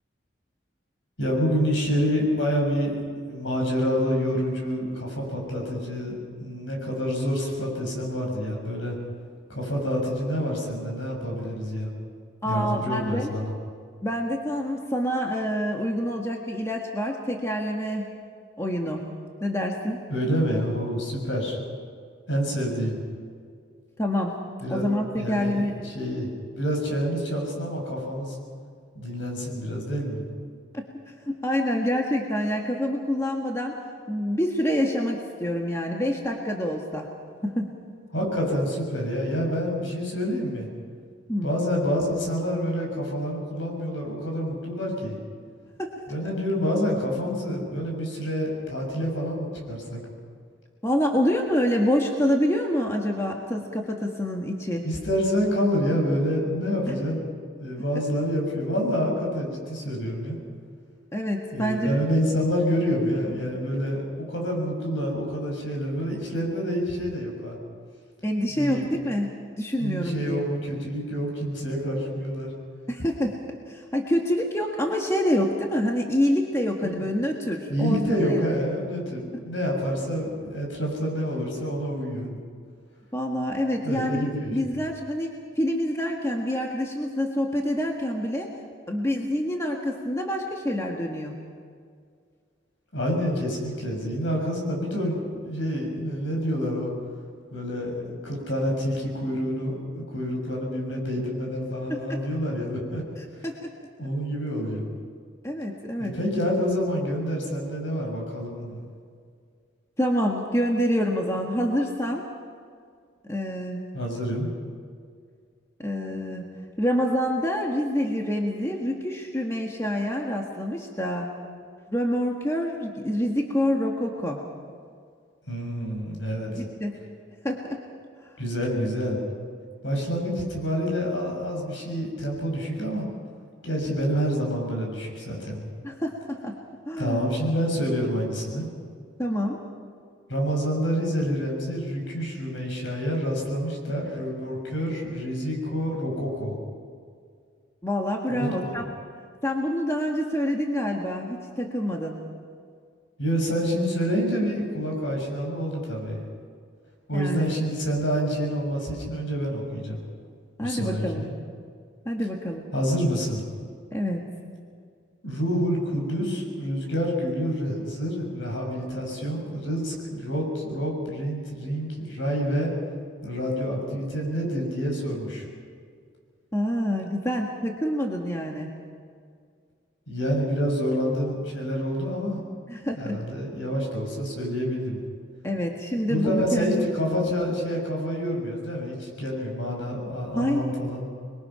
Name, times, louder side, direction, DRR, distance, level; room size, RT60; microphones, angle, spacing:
voice 1, 1.2-3.0 3.3-9.0 9.5-11.9 12.4-13.5 20.1-21.6 22.3-23.0 24.6-24.9 25.2-28.4 28.9-30.2 38.1-40.7 41.4-45.2 46.1-50.0 54.8-57.2 57.6-60.4 61.5-67.6 68.5-68.9 69.8-72.5 76.8-76.9 77.7-82.4 83.8-84.5 92.9-96.9 97.5-103.0 104.0-104.9 106.0-108.9 113.9-114.5 125.5-126.6 128.4-129.2 129.8-133.0 133.6-135.6 137.0-138.7 140.3-146.6 148.3-148.7 153.2-156.2 157.1-160.0 160.6-161.3 162.7-163.5 165.2-172.7 173.2-175.4 180.1-182.4 183.0-185.0 186.1-191.1, equal, 75° left, 0 dB, 6.7 m, -27 dB
voice 2, 12.4-13.3 14.0-18.1 18.6-19.0 19.4-20.0 24.0-24.4 24.7-25.7 30.7-30.8 31.2-33.8 34.1-37.1 37.4-37.7 41.3-41.5 45.8-45.9 50.8-54.8 61.1-62.0 68.2-70.4 72.9-73.4 73.7-78.7 83.1-85.3 85.6-88.5 88.9-91.3 101.9-102.2 103.2-103.5 105.4-106.2 110.0-112.2 113.3-113.8 115.8-116.5 116.8-121.3 121.9-124.4 126.5-127.0 127.4-127.8 135.8-136.6 136.8-137.2 139.2-139.6 147.8-148.8 149.4-152.2 157.1-157.5 160.6-161.2 162.0-162.7 163.9-164.2 176.5-178.7 182.7-183.2 185.4-186.9 190.3-190.6, equal, 15° left, 0 dB, 1.6 m, -27 dB
27.5 x 22.0 x 5.8 m, 2.1 s
head